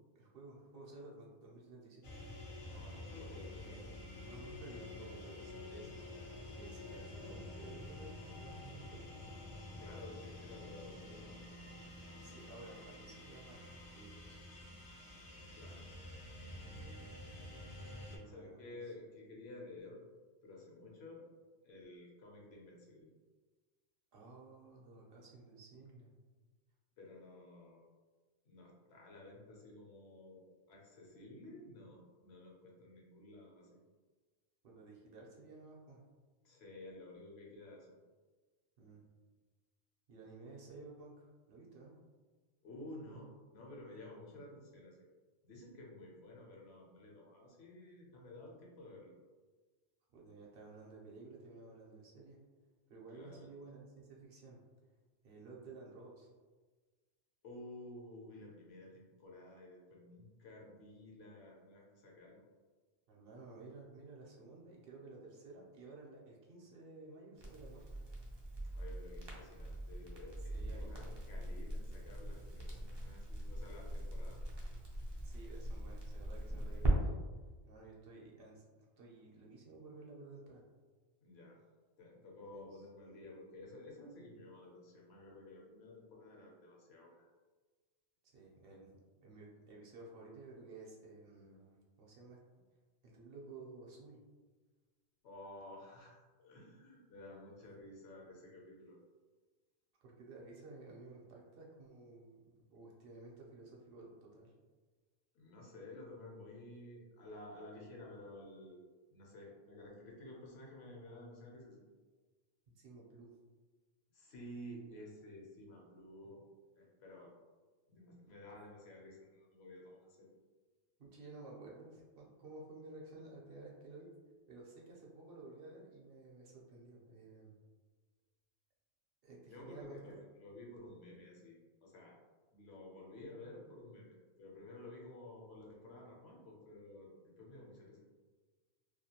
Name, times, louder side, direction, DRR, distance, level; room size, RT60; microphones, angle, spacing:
voice 1, 0.0-2.1 4.1-9.2 12.2-14.4 16.6-17.1 18.1-18.8 24.1-26.1 34.6-36.0 38.8-39.0 40.1-41.9 44.3-44.5 48.1-48.2 50.1-52.4 52.9-54.6 55.2-56.3 63.1-68.0 70.5-70.9 75.2-77.2 77.6-78.6 79.0-80.6 82.5-82.6 88.3-88.9 89.2-92.4 93.0-94.2 100.0-104.5 112.8-113.3 121.0-124.1 124.5-127.5 129.2-130.0, right 3 dB, 65° right, -3 dB, 0.7 m, -54 dB
sound 1, 2.0-18.2, left 1 dB, 50° left, 0.4 m, -49 dB
voice 2, 2.7-4.0 9.8-11.4 15.5-15.9 18.3-20.0 20.4-21.2 21.6-23.1 27.0-27.8 28.4-33.8 36.4-38.0 40.5-40.6 42.6-45.1 45.4-49.1 53.1-53.5 57.4-62.4 68.7-74.4 81.2-81.6 82.0-87.3 95.2-99.0 105.3-108.8 109.1-111.8 114.1-116.4 116.8-117.3 117.9-120.3 129.5-132.2 132.5-138.0, left 1 dB, 75° left, -2 dB, 0.9 m, -53 dB
Crackle, 67.4-76.9, right 1 dB, 40° right, 0.4 m, -40 dB
2.3 x 2.1 x 2.8 m, 1.4 s
omnidirectional pair, 1.1 m